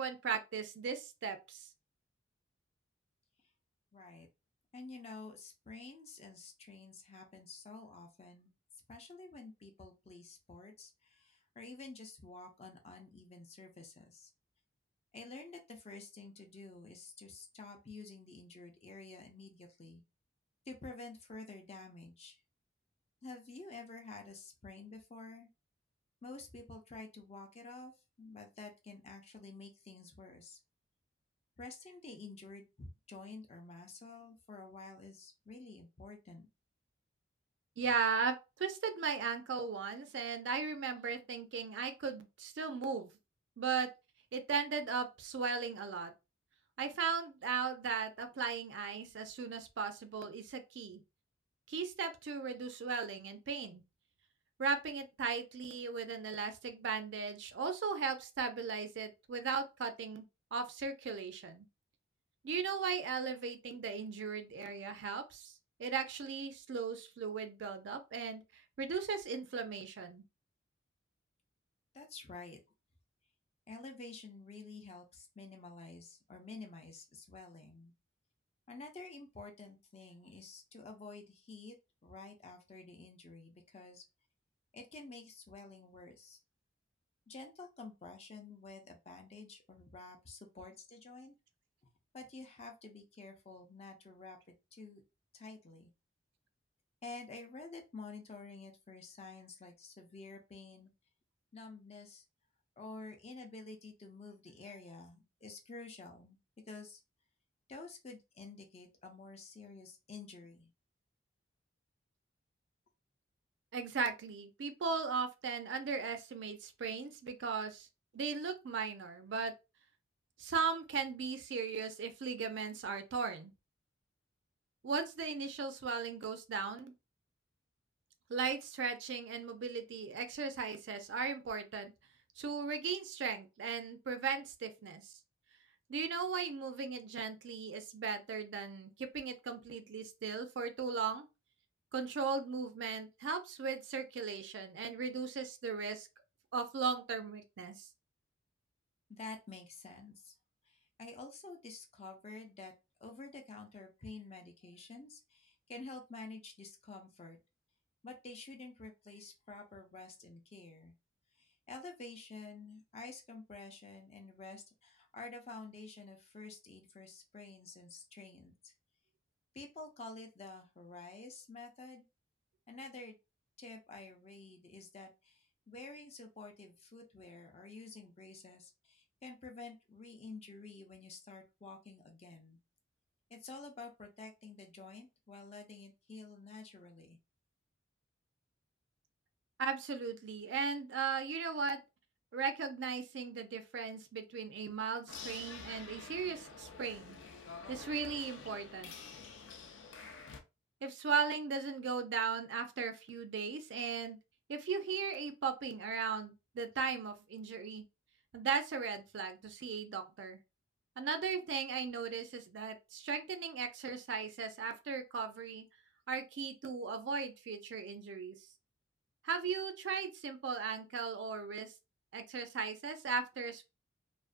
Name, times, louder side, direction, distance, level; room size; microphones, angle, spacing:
voice 1, 0.0-1.7 37.8-43.1 43.6-43.9 44.3-46.1 46.8-51.0 51.7-53.8 54.6-60.2 60.5-61.7 62.4-65.5 65.8-68.4 68.8-70.2 113.7-117.9 118.1-119.5 120.4-123.5 124.8-126.9 128.3-131.9 132.4-135.1 135.9-141.3 141.9-146.1 146.5-147.9 189.6-191.8 192.3-197.2 197.7-199.0 200.8-204.2 204.5-207.8 208.3-210.4 211.0-215.7 216.1-218.4 219.2-221.7 222.1-223.7, right 5 dB, 70° right, 0.4 m, -37 dB
voice 2, 3.9-4.3 4.7-8.5 8.9-14.3 15.1-20.0 20.7-22.4 23.2-25.5 26.2-27.9 28.2-30.6 31.6-36.5 71.9-72.6 73.7-77.9 78.7-81.8 82.0-84.0 84.7-86.4 87.3-91.3 92.1-94.4 94.7-95.0 95.3-95.9 97.0-100.9 101.5-102.2 102.8-106.4 106.7-107.0 107.7-110.7 149.1-150.3 150.7-152.7 153.0-157.4 158.0-160.9 161.4-168.7 169.5-172.0 172.7-173.2 173.6-182.6 183.3-187.2, left 3 dB, 35° left, 0.5 m, -50 dB
sound 1, 195.1-200.4, left 5 dB, 90° left, 0.5 m, -49 dB
2.4 x 2.1 x 2.4 m
head